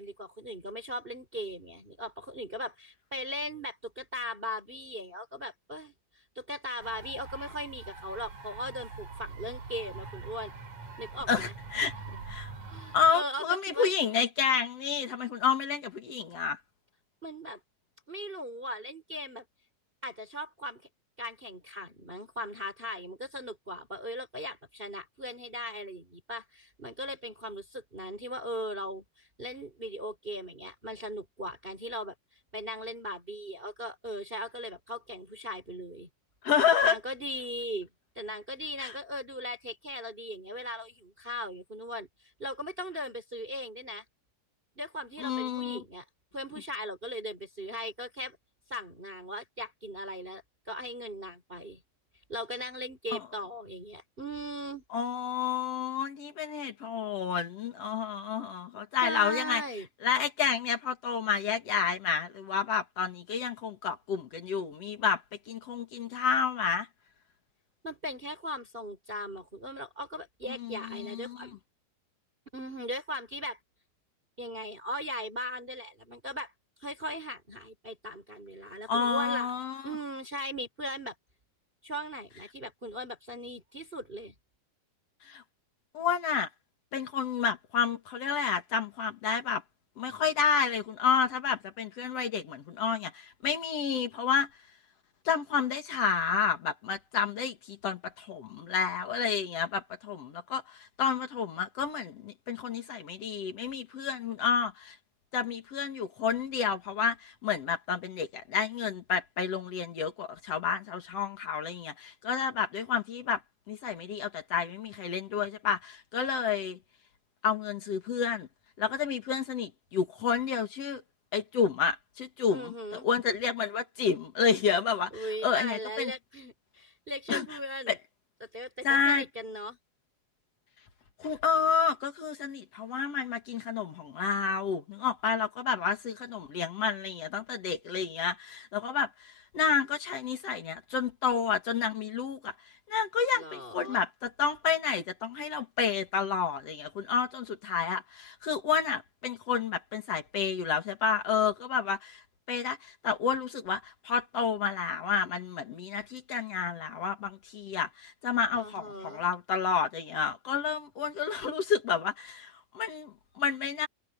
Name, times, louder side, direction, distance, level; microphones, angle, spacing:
voice 1, 0.0-5.9 6.3-10.5 11.0-12.2 12.7-13.9 17.2-17.6 18.1-19.4 20.0-20.8 21.2-32.1 32.5-36.1 36.8-37.9 38.1-42.1 42.4-44.0 44.8-46.0 46.3-48.4 48.7-50.4 50.7-51.8 52.3-54.8 59.0-59.9 67.8-71.6 72.5-73.6 74.4-76.5 76.8-79.5 79.8-81.1 81.8-84.3 122.5-123.1 125.1-128.0 128.4-129.8 143.3-144.1 158.5-159.2, equal, 15° right, 4.6 m, -38 dB
sound 1, 6.8-13.1, right 4 dB, 55° right, 5.1 m, -44 dB
voice 2, 11.3-11.9 12.3-12.5 12.9-16.6 36.4-37.0 38.8-38.9 45.2-45.8 53.1-53.2 54.9-59.6 60.0-65.2 65.5-66.9 70.5-71.5 78.9-79.8 85.3-85.4 85.9-86.5 86.9-89.6 90.0-94.5 95.3-105.0 105.3-113.4 113.7-116.8 117.4-118.5 118.8-121.0 121.3-126.1 127.3-127.5 127.9-128.0 128.8-129.2 131.2-142.5 142.9-152.2 152.5-163.9, left 7 dB, 50° left, 2.5 m, -30 dB
omnidirectional pair, 4.0 m